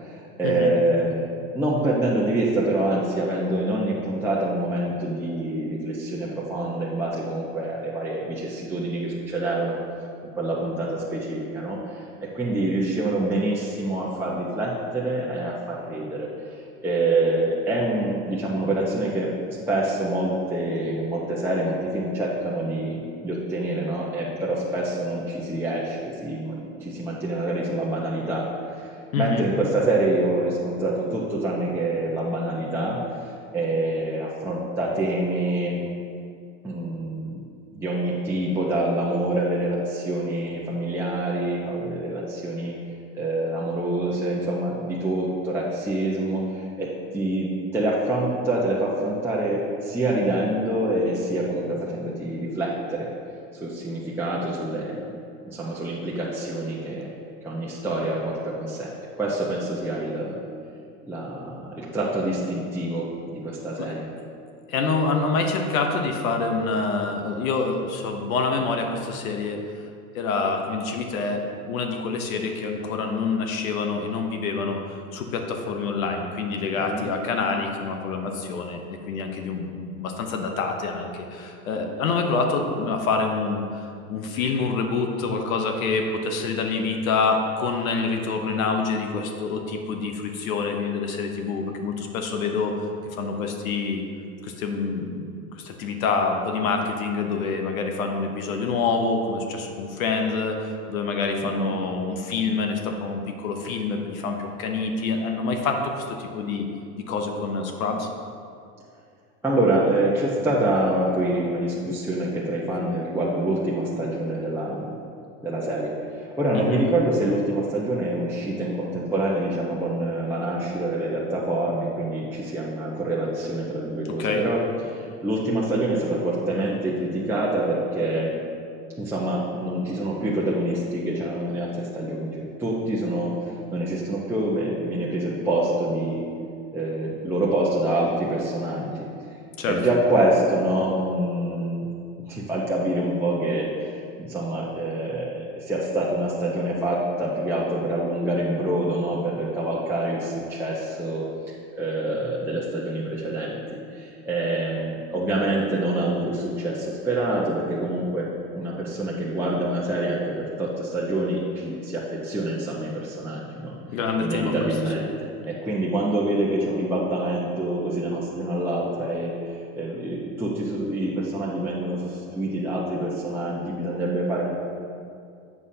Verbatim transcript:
Ehm, non perdendo di vista però, anzi avendo in ogni puntata un momento di riflessione profonda in base comunque alle varie vicissitudini che succedevano in quella puntata specifica, no, e quindi riuscivano benissimo a far riflettere e a far ridere. Ehm, è un diciamo un'operazione che spesso molte molte serie, molti film cercano di di ottenere, no, e però spesso non ci si riesce, si ma ci si mantiene magari sulla banalità. Mentre Mh-mh. in questa serie io ho riscontrato tutto tranne che la banalità, ehm, affronta temi, mhmm, di ogni tipo, dall'amore alle relazioni familiari, alle relazioni, ehm, amorose, insomma di tutto, razzismo, e ti te le affronta te le fa affrontare sia ridendo e sia comunque facendoti riflettere sul significato e sulle insomma, sulle implicazioni che che ogni storia porta con sé. E questo penso sia il la il tratto distintivo di questa Ma serie. e hanno hanno mai cercato di fare un uhm, io se ho buona memoria questa serie era, come dicevi te, una di quelle serie che ancora non nascevano e non vivevano su piattaforme online, quindi legati Mh-mh. a canali che una programmazione e quindi anche di un abbastanza datate anche. Ehm, hanno mai provato, mhmm, a fare un un film, un reboot, qualcosa che potesse ridargli vita con il ritorno in auge di questo tipo di fruizione, quindi delle serie T V? Perché molto spesso vedo che fanno questi queste mhmm, queste attività un po' di marketing dove magari fanno un episodio nuovo, come è successo con Friends, dove magari fanno un film, ne stampano un piccolo film, li fan più accaniti. Hanno mai fatto questo tipo di di cose con Scrubs? Allora, ehm, c'è stata poi una discussione anche tra i fan riguardo l'ultima stagione della della serie. Ora non mi Mh-mh. ricordo se l'ultima stagione è uscita in contemporanea, diciamo, con la nascita delle piattaforme e quindi ci sia una correlazione tra le due cose, Okay. però l'ultima stagione è stata fortemente criticata perché, insomma, non ci sono più i protagonisti che c'erano nelle altre stagioni, cioè tutti sono non esistono più, ve viene preso il posto di ehm, il loro posto da altri personaggi. E Certo. già questo, no, mhmm, ti fa capire un po' che, insomma, ehm, sia stata una stagione fatta più che altro per allungare il brodo, no, per cavalcare il successo, ehm, delle stagioni precedenti. Ehm, ovviamente non ha avuto il successo sperato, perché comunque una persona che guarda una serie anche per tot stagioni ci si affeziona, insomma, ai personaggi, no, Grande tema questo, sì. inevitabilmente. E quindi quando vede che c'è un ribaltamento così da una stagione all'altra e ehm, i tutti su i personaggi vengono sostituiti da altri personaggi, bisognerebbe fare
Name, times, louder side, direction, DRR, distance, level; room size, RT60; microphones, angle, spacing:
voice 1, 0.0-9.8 10.4-12.0 12.3-19.3 19.7-26.5 26.8-28.9 29.1-33.0 33.5-35.8 36.6-37.4 37.7-42.7 43.2-53.1 53.6-55.0 55.5-57.1 57.4-60.4 61.1-64.0 76.8-77.0 101.4-101.8 109.4-114.9 115.4-124.6 124.9-128.3 129.0-136.3 136.7-139.1 139.7-141.8 142.3-151.3 151.8-153.6 153.9-163.8 164.2-174.5, right 1 dB, 5° right, -7 dB, 0.9 m, -26 dB
voice 2, 29.1-29.4 63.8-63.9 64.7-69.6 70.1-92.7 93.2-94.0 94.4-95.3 95.6-106.7 107.1-108.1 116.5-116.8 124.2-124.4 139.6-139.8 163.9-164.7, left 4 dB, 80° left, 4 dB, 0.9 m, -26 dB
8.2 x 7.1 x 2.8 m, 2.4 s
hypercardioid pair, 95°, 41 cm